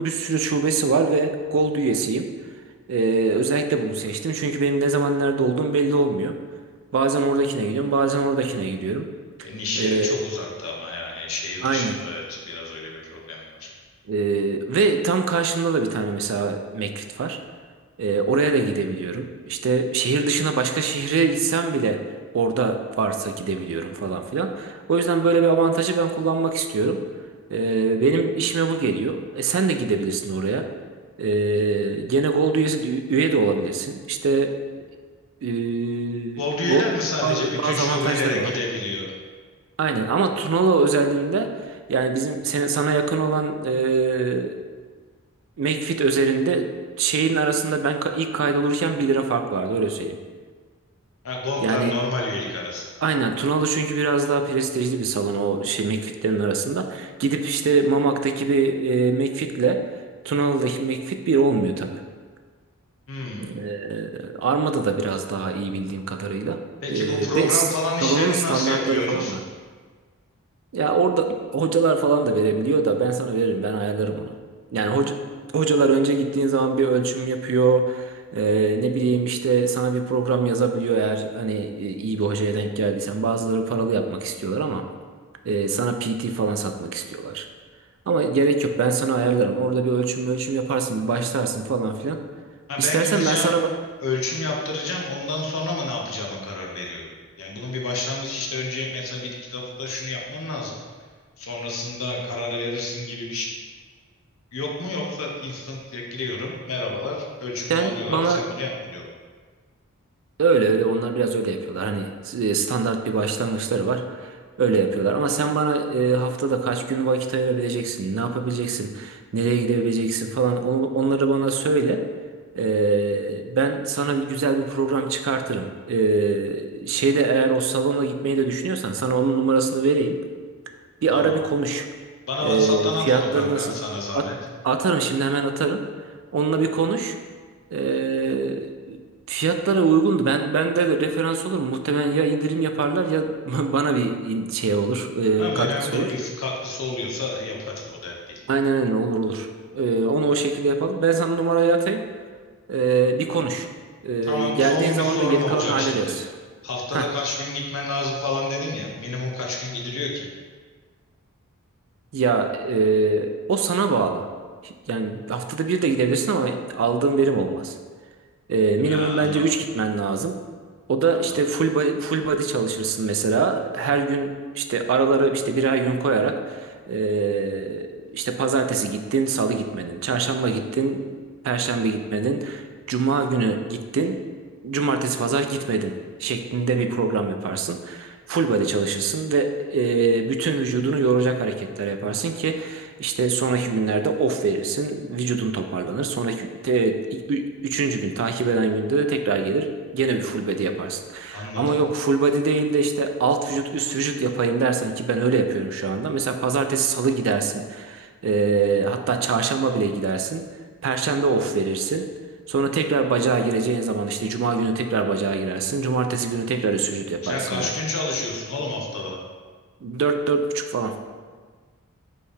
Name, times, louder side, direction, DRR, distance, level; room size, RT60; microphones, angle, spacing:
voice 1, 0.0-2.3 2.9-6.3 6.9-9.1 9.8-10.2 11.6-11.9 14.1-17.4 18.0-22.0 22.3-27.0 27.5-30.6 31.2-34.5 35.4-36.8 37.2-38.5 39.8-41.5 41.9-44.6 45.6-46.7 47.0-50.2 51.6-51.9 53.0-59.8 60.2-62.0 63.4-66.6 66.9-67.6 68.0-69.4 70.7-74.3 74.7-75.2 75.5-84.8 85.5-87.5 88.1-92.2 92.8-93.7 107.7-108.4 110.4-114.3 114.6-122.0 122.5-130.2 131.0-131.9 132.4-133.7 134.1-134.2 134.6-135.8 136.3-137.2 137.7-139.0 139.3-146.1 148.5-149.5 149.7-152.0 152.7-153.7 154.0-156.1 156.9-157.0 162.1-164.3 164.6-167.7 168.5-170.3 170.9-181.1 181.4-182.6 182.9-184.1 184.6-185.9 186.2-210.4 210.8-212.0 212.5-217.7 219.8-220.9, right 4 dB, 65° right, 7 dB, 0.3 m, -23 dB
voice 2, 9.4-13.7 36.4-39.1 51.2-52.8 63.1-63.5 66.8-69.4 92.7-93.5 94.0-97.1 97.4-100.8 101.4-103.5 104.5-109.1 131.1-131.4 132.3-134.3 145.4-148.4 154.2-156.1 156.6-160.3 168.9-169.5 171.2-171.4 201.3-201.6 217.2-219.2, left 2 dB, 75° left, 0 dB, 0.7 m, -29 dB
4.5 x 3.2 x 3.3 m, 1.5 s
head